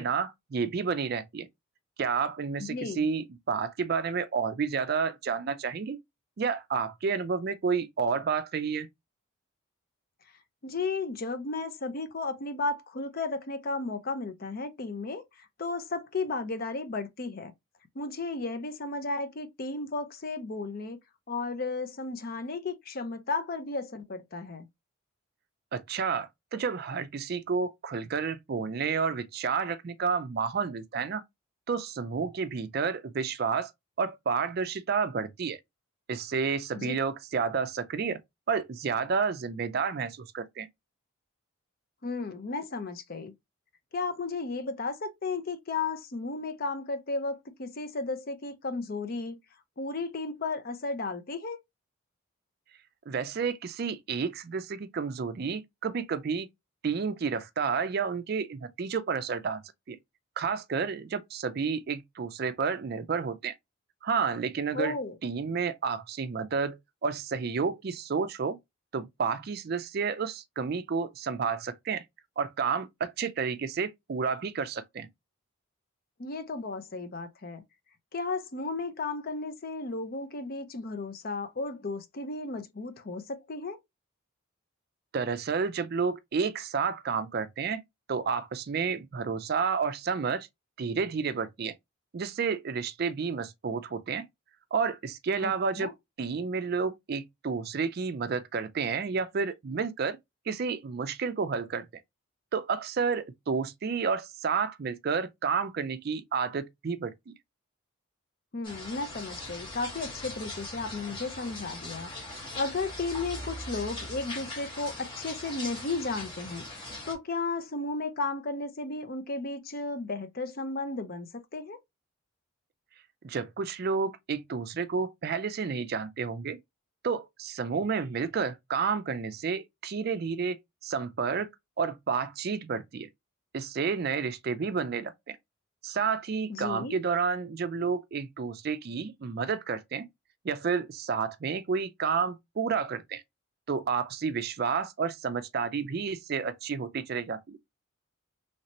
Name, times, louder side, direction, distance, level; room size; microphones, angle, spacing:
voice 1, 0.0-1.5 2.0-6.0 6.4-8.9 25.7-31.2 31.7-33.7 34.0-35.6 36.1-38.2 38.5-40.7 53.1-56.5 56.8-59.6 59.9-60.0 60.4-63.5 64.0-64.9 65.2-68.6 68.9-72.0 72.4-75.1 85.1-87.8 88.1-90.5 90.8-91.7 92.1-94.3 94.7-95.9 96.2-100.2 100.5-101.9 102.5-107.1 123.2-126.6 127.0-130.6 130.8-131.5 131.8-133.1 133.5-135.4 135.8-140.1 140.4-143.2 143.7-147.6, right 5 dB, 45° right, 0.4 m, -30 dB
voice 2, 2.6-3.1 10.6-17.5 18.0-21.0 21.3-24.7 36.7-36.9 42.0-43.3 43.9-49.4 49.8-51.6 64.7-65.2 76.2-77.6 78.1-83.8 95.4-95.9 108.5-112.1 112.4-121.8 136.5-136.9, left 3 dB, 45° left, 0.5 m, -34 dB
sound 1, 108.6-117.1, left 2 dB, 20° left, 1.2 m, -40 dB
3.2 x 2.8 x 2.9 m
head